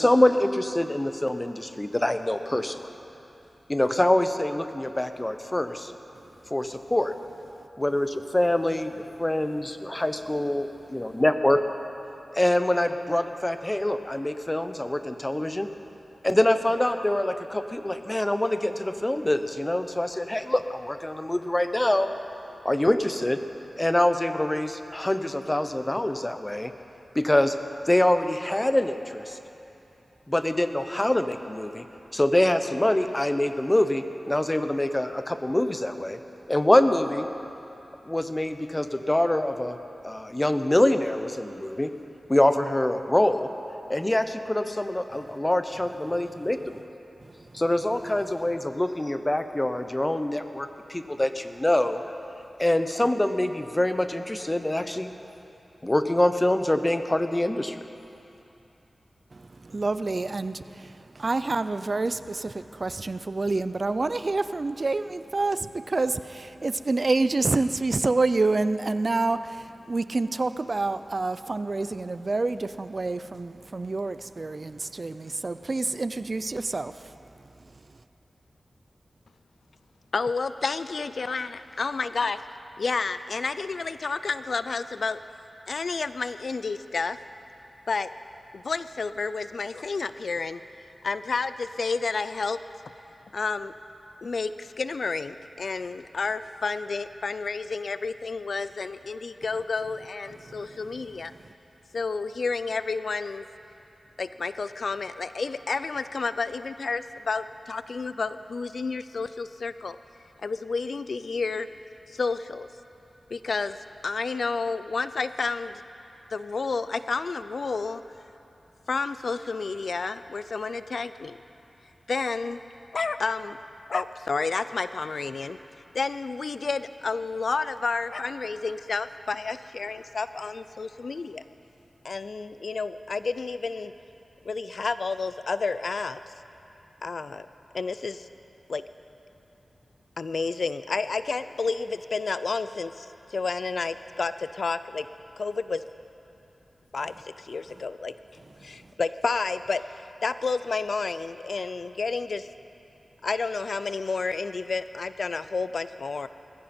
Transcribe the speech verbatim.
someone interested in the film industry that I know personally, you know, because I always say, look in your backyard first for support, whether it's your family, your friends, your high school, you know, network. And when I brought up the fact, hey, look, I make films, I work in television, and then I found out there were like a couple people like, man, I want to get into the film business, you know? So I said, hey, look, I'm working on a movie right now. Are you interested? And I was able to raise hundreds of thousands of dollars that way because they already had an interest, but they didn't know how to make the movie. So they had some money, I made the movie, and I was able to make a, a couple movies that way. And one movie was made because the daughter of a, a young millionaire was in the movie. We offered her a role, and he actually put up some of the, a, a large chunk of the money to make the movie. So there's all kinds of ways of looking in your backyard, your own network, the people that you know, and some of them may be very much interested in actually working on films or being part of the industry. Lovely. And I have a very specific question for William, but I want to hear from Jamie first because it's been ages since we saw you, and, and now we can talk about uh, fundraising in a very different way from, from your experience, Jamie. So please introduce yourself. Oh, well, thank you, Joanna. Oh, my gosh. Yeah, and I didn't really talk on Clubhouse about any of my indie stuff, but voiceover was my thing up here, and I'm proud to say that I helped um, make Skinamarink, and our fund- fundraising, everything was an Indiegogo and social media. So hearing everyone's, like Michael's comment, like everyone's comment, but even Paris, about talking about who's in your social circle. I was waiting to hear socials because I know once I found the rule, I found the rule from social media where someone had tagged me. Then, um, oh, sorry, that's my Pomeranian. Then we did a lot of our fundraising stuff by us sharing stuff on social media. And, you know, I didn't even really have all those other apps. Uh, and this is, like, amazing. I, I can't believe it's been that long since Joanna and I got to talk. Like, COVID was five, six years ago, like, like five, but that blows my mind. And getting just, I don't know how many more indie, I've done a whole bunch more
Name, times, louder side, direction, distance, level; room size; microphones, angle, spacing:
voice 1, 0.0-2.9 3.7-5.9 6.5-7.1 7.8-11.6 12.3-15.7 16.2-22.1 22.6-23.4 23.8-26.7 27.1-27.6 27.9-29.4 30.3-31.8 32.1-36.2 36.5-37.3 38.1-39.8 40.0-41.9 42.3-43.5 43.9-46.8 47.5-52.0 52.6-55.1 55.8-57.7, left 1 dB, 20° left, 0.8 m, -25 dB
voice 2, 47.2-47.6 59.3-77.1 100.5-100.8 101.3-101.5, right 3 dB, 45° right, 0.4 m, -28 dB
voice 3, 80.1-82.4 82.8-85.2 85.7-87.2 87.9-88.1 88.5-90.6 91.0-92.6 93.3-93.7 94.2-101.3 101.9-103.4 104.2-110.0 110.4-111.7 112.1-112.7 113.3-113.8 114.0-115.8 116.3-118.0 118.9-121.4 122.1-122.6 122.9-123.6 123.9-125.6 125.9-131.4 132.0-133.9 134.4-136.2 137.0-137.5 137.7-138.3 138.7-138.8 140.2-145.1 145.4-145.8 146.9-148.1 148.6-152.5 153.2-156.3, left 4 dB, 70° left, 0.4 m, -30 dB
20.0 x 15.5 x 4.4 m
wide cardioid pair, 70°, 0 cm